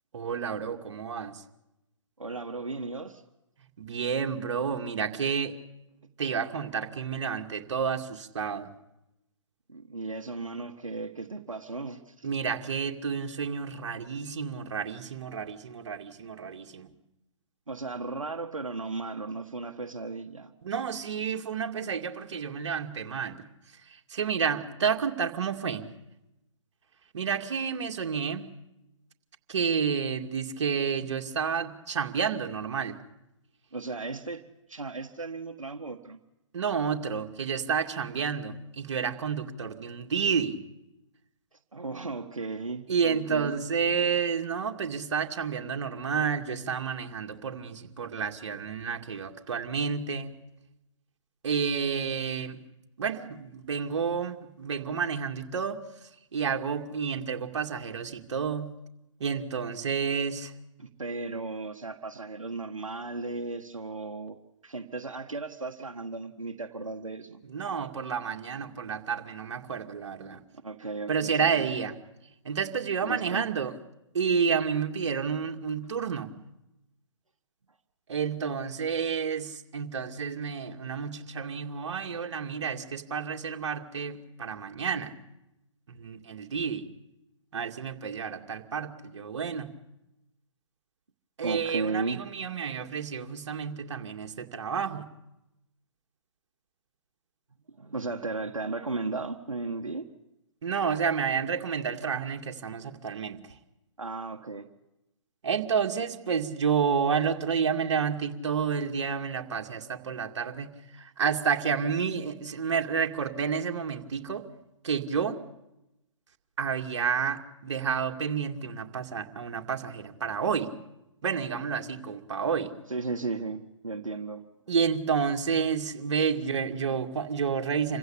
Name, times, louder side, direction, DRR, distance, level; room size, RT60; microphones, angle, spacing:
voice 1, 0.1-1.4 3.8-5.6 6.2-8.7 12.2-16.9 20.6-23.5 23.9-25.9 27.1-28.5 29.5-33.0 36.5-40.6 42.9-50.3 51.4-52.6 53.0-58.7 59.2-60.5 67.4-70.4 71.1-72.0 72.4-73.7 74.1-76.3 78.1-85.1 85.9-86.9 87.5-89.7 91.4-95.1 100.6-103.4 105.4-114.5 114.8-115.4 116.6-120.7 121.2-122.7 124.7-128.0, right 6 dB, 60° right, 4 dB, 2.3 m, -30 dB
voice 2, 2.2-3.2 9.7-12.3 17.7-20.5 33.7-34.4 34.7-36.2 41.7-43.6 53.2-53.3 60.8-64.4 64.6-67.4 70.3-70.4 70.6-71.7 73.0-73.5 91.4-92.2 97.8-100.1 104.0-104.7 122.9-124.4, right 3 dB, 90° right, 4 dB, 1.6 m, -35 dB
27.5 x 16.0 x 8.6 m, 0.93 s
figure-of-eight pair, 135°, 16 cm